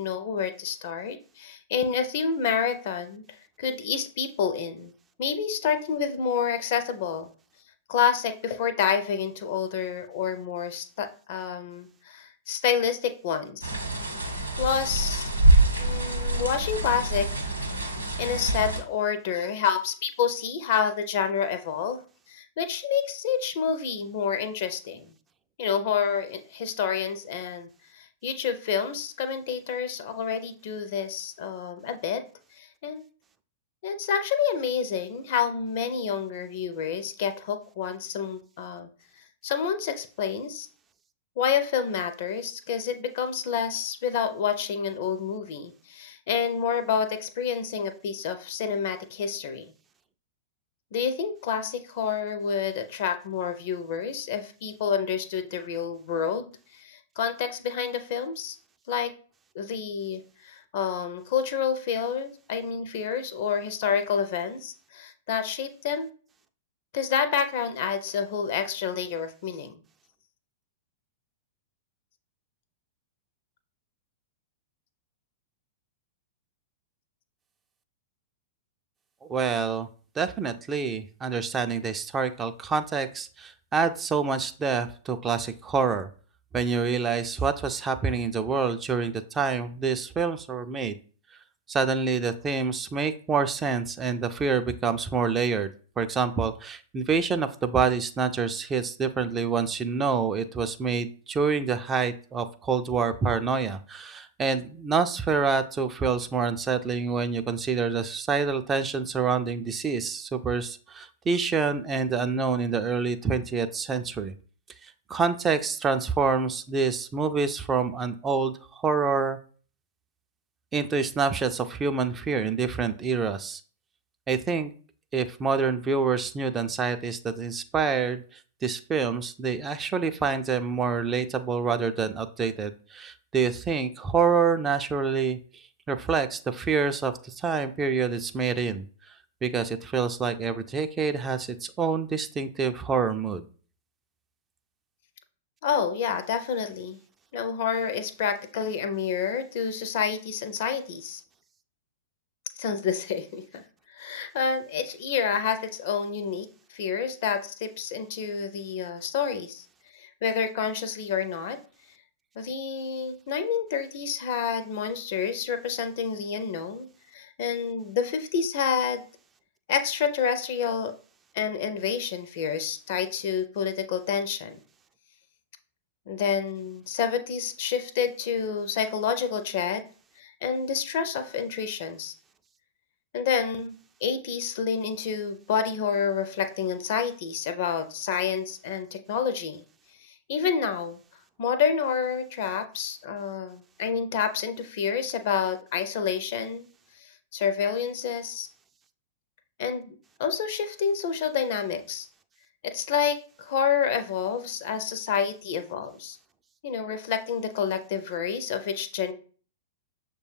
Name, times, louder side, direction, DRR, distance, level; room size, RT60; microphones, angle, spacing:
voice 1, 0.0-3.2 3.6-4.9 5.2-7.3 7.9-13.7 14.6-15.3 15.8-17.3 18.2-22.0 22.3-25.1 25.6-27.7 27.9-32.2 32.6-33.0 33.8-38.9 39.4-40.7 41.4-49.6 50.9-58.6 58.9-59.1 59.5-66.1 66.9-69.7 145.6-147.0 147.3-151.2 152.6-159.7 159.9-161.6 162.4-166.9 167.1-169.0 169.7-170.9 171.3-174.6 176.1-179.8 180.2-182.1 183.1-183.8 184.0-189.6 190.0-191.0 191.4-196.7 197.0-198.5 199.6-202.1 202.6-206.2 206.6-209.1, left 7 dB, 50° left, 9 dB, 0.5 m, -28 dB
sound 1, 13.6-18.8, right 2 dB, 85° right, 0.7 m, -24 dB
voice 2, 79.2-79.9 80.2-86.1 86.5-90.9 91.7-95.7 96.0-114.3 114.8-119.4 120.7-123.6 124.3-124.7 125.1-128.2 128.6-138.8 139.4-143.4, right 5 dB, 20° right, 8 dB, 0.3 m, -27 dB
6.5 x 2.2 x 3.1 m, 0.40 s
figure-of-eight pair, 100°, 0 cm